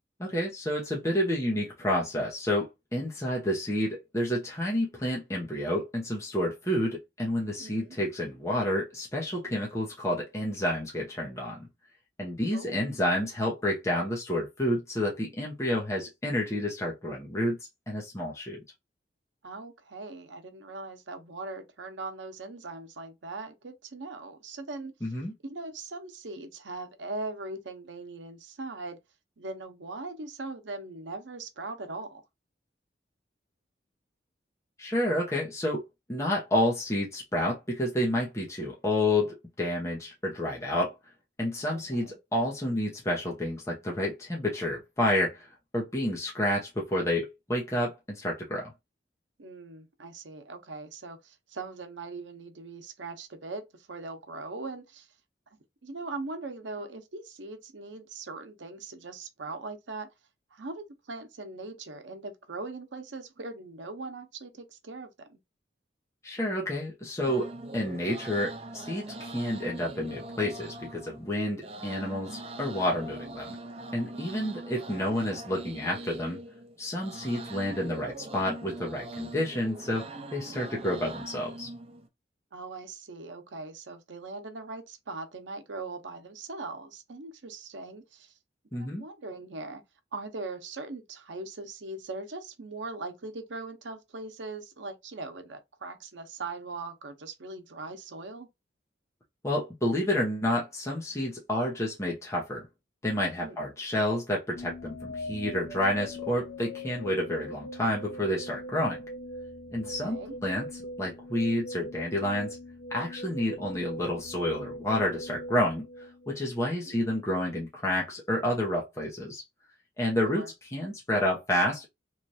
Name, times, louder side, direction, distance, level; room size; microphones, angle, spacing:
voice 1, 0.2-11.7 12.2-17.6 17.9-18.6 25.0-25.3 34.8-35.8 36.1-40.9 41.4-45.5 45.7-48.7 66.2-73.6 73.9-76.4 76.8-81.7 88.7-89.0 99.4-102.7 103.0-109.0 109.7-112.6 112.9-115.9 116.3-119.4 120.0-120.4 120.7-121.9, left 1 dB, 15° left, 0.8 m, -29 dB
voice 2, 7.6-8.0 12.5-12.9 19.4-25.1 25.4-29.0 29.4-32.2 41.7-42.2 49.4-55.1 55.8-60.1 60.5-65.4 74.1-74.6 82.5-88.3 88.7-89.8 90.1-98.5 103.4-103.6 109.8-110.4 116.7-117.1 120.2-120.5, right 3 dB, 90° right, 0.8 m, -40 dB
sound 1, 67.2-82.1, right 2 dB, 35° right, 0.5 m, -42 dB
sound 2, 104.5-116.6, left 1 dB, 45° left, 0.6 m, -41 dB
3.1 x 2.4 x 4.0 m
head